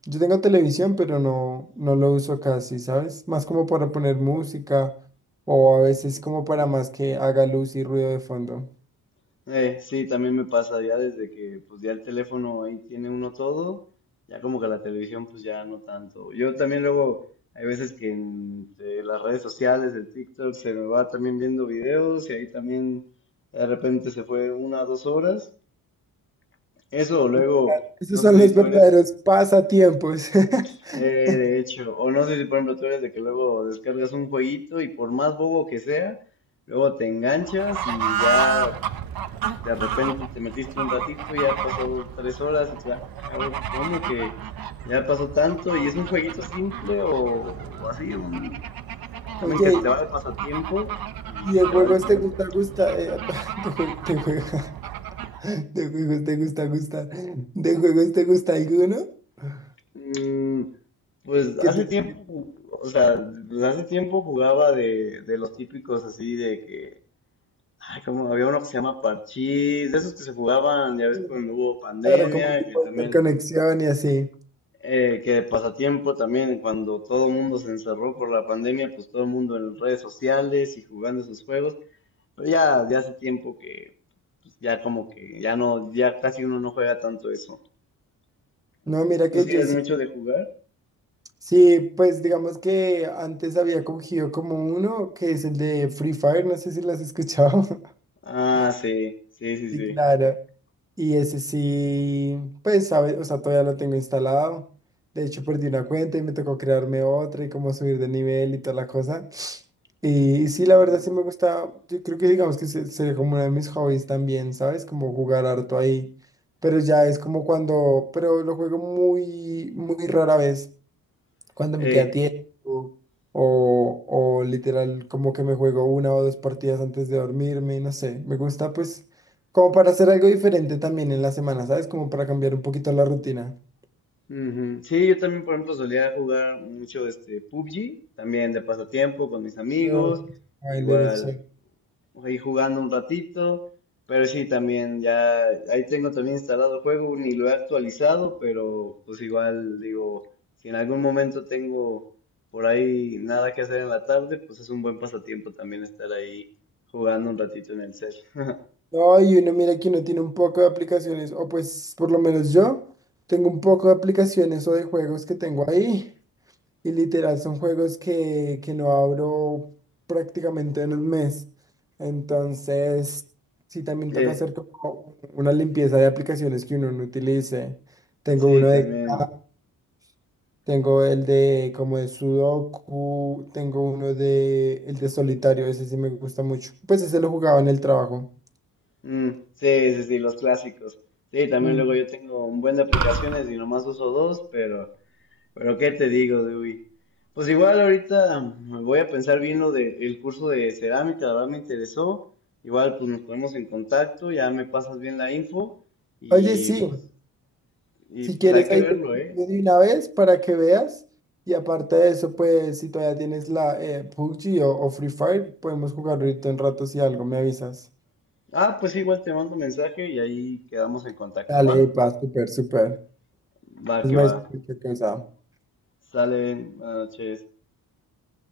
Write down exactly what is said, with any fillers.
Yo tengo televisión, pero no, no lo uso casi, ¿sabes? Más como para poner música o a veces como para más que haga luz y ruido de fondo. Eh, sí, también me pasa ya desde que pues ya el teléfono ahí tiene uno todo, ya como que la televisión pues ya no tanto. Yo también luego hay veces que en de las redes sociales, el TikTok, se me va también viendo videos y ahí también de repente se fue una o dos horas. Eso, o luego, Esos no sé son si los tú eres, verdaderos pasatiempos. eh, de hecho, o no sé si por ejemplo tú eres de que luego descargas un jueguito y por más bobo que sea, luego te enganchas y ya de repente te metiste un ratito, ya pasó tres horas, y ya, cabrón, ¿cómo que ya pasó tanto? ¿Y es un jueguito simple o, o así? Un, también que se te Oye, va de pasatiempo y ¿y de se te va de juegos te tiempo. gusta, gusta? Eh, de jue- de juego- de juegos te gusta, gusta. ¿De juegos te gusta alguno? Mm, pues ¿Qué hace te- tiempo, ju- o sea, pues hace tiempo jugaba de, de los típicos así de que, ay, como había uno que se llama Parchís, de esos que se jugaban, ya ves, cuando hubo Claro, como pandemia, que tipo también interconexión y así. eh, que de pasatiempo también, cuando todo el mundo se encerró por la pandemia, pues todo el mundo en redes sociales y jugando esos juegos. Pero ya, ya hace tiempo que pues, ya como que ya no, ya casi uno no juega tanto eso. No, mira ¿Tú que sí yo eres sí. mucho de jugar? Sí, pues digamos que antes había cogido como uno que es el de Free Fire, no sé si lo has escuchado. Ah, sí, sí, sí, Sí, sí. claro. Y ese sí, pues, sabe, o sea, todavía lo tengo instalado. De hecho, perdí una cuenta y me tocó crearme otra y como subir de nivel y toda la cosa. Y, sí, la verdad sí me gusta, yo creo que digamos que se- sería como uno de mis hobbies también, ¿sabes? Como jugar harto ahí. Pero ya es como cuando, pero lo juego muy, muy rara vez, cuando me queda Eh, tiempo. O, o literal, como que me juego una o dos partidas antes de dormirme, no sé. Me gusta pues como para hacer algo diferente también en la semana, ¿sabes? Como para cambiar un poquito la rutina. ujú. Sí, yo también, por ejemplo, solía jugar mucho este P U B G, también de pasatiempo con mis No, amigos, ay, igual derecho. ahí jugando un ratito, pero sí, también ya, ahí tengo también instalado el juego, ni lo he actualizado, pero pues igual digo, si en algún momento tengo por ahí nada que hacer en la tarde, pues es un buen pasatiempo también estar ahí jugando un ratito en el cel. No, y uno mira que uno tiene un poco de aplicaciones, o pues por lo menos yo tengo un poco de aplicaciones o de juegos que tengo ahí. Y literal, son juegos que, que no abro prácticamente en un mes. Entonces, sí, también toca Eh, hacer como una limpieza de aplicaciones que uno no utilice. Tengo sí, uno de, también. tengo el de como de Sudoku, tengo uno de el de solitario, ese sí me gusta mucho. Pues ese lo jugaba en el trabajo. Mm, sí, sí, sí, los clásicos. Sí, también luego Mm. yo tengo un buen de aplicaciones y nomás uso dos, pero, pero ¿qué te digo, Dewey? Pues igual ahorita mm, voy a pensar bien lo del curso de cerámica, la verdad me interesó. Igual pues nos ponemos en contacto, ya me pasas bien la info Oye, y sí. pues, y Si pues hay quieres, que ahí te verlo, ¿eh? escribo de una vez para que veas. Y aparte de eso, pues si todavía tienes la eh, P U B G o, o Free Fire, podemos jugar ahorita en rato si algo me avisas. Ah, pues igual te mando un mensaje y ahí quedamos en contacto, Dale, ¿va? pa, súper, súper. Va Pues que me va. dices cualquier cosa. Sale, buenas noches.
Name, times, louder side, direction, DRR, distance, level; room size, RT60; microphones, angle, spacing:
voice 1, 0.1-4.9 5.5-8.7 27.7-27.8 28.1-31.4 49.4-49.8 51.4-54.7 55.4-59.1 59.4-59.6 61.6-61.8 71.1-71.3 72.0-74.3 88.9-89.7 91.5-97.8 99.7-100.4 101.0-104.6 105.1-109.6 110.0-116.1 116.6-120.6 121.6-122.3 122.6-122.9 123.3-129.0 129.5-133.5 139.8-140.1 140.6-141.3 158.9-162.8 163.3-166.0 166.8-169.6 170.1-171.4 172.0-173.2 173.7-174.5 174.8-177.7 178.2-179.3 180.7-188.3 191.6-191.9 206.3-207.0 208.2-208.8 209.4-210.9 211.5-217.8 221.5-223.0 224.0-224.3 224.8-225.2, right 1 dB, 10° right, 9 dB, 1.7 m, -21 dB
voice 2, 9.5-13.8 14.3-17.2 17.6-23.0 23.5-25.5 26.9-27.7 28.1-28.8 31.0-36.1 36.7-38.7 39.6-44.3 44.9-48.6 49.4-50.9 51.3-52.2 59.9-60.7 61.2-66.9 67.8-73.1 74.8-81.7 82.4-83.8 84.6-87.6 89.3-90.5 98.3-99.1 99.4-99.9 121.8-122.1 134.3-140.2 140.7-141.3 142.1-143.6 144.1-150.2 150.6-152.0 152.5-156.4 156.9-158.6 174.1-174.4 178.5-179.2 189.0-190.9 191.3-194.9 195.6-196.8 197.4-202.2 202.6-205.7 206.2-206.7 208.1-209.3 218.5-221.8 223.8-224.4 226.1-227.4, left 4 dB, 30° left, 9 dB, 1.6 m, -24 dB
Fowl / Bird, 37.4-55.4, right 11 dB, 75° right, 1.4 m, -31 dB
sound 1, 192.9-193.4, right 5 dB, 50° right, 3.4 m, -22 dB
19.5 x 11.0 x 4.8 m, 0.40 s
cardioid pair, 95°, 37 cm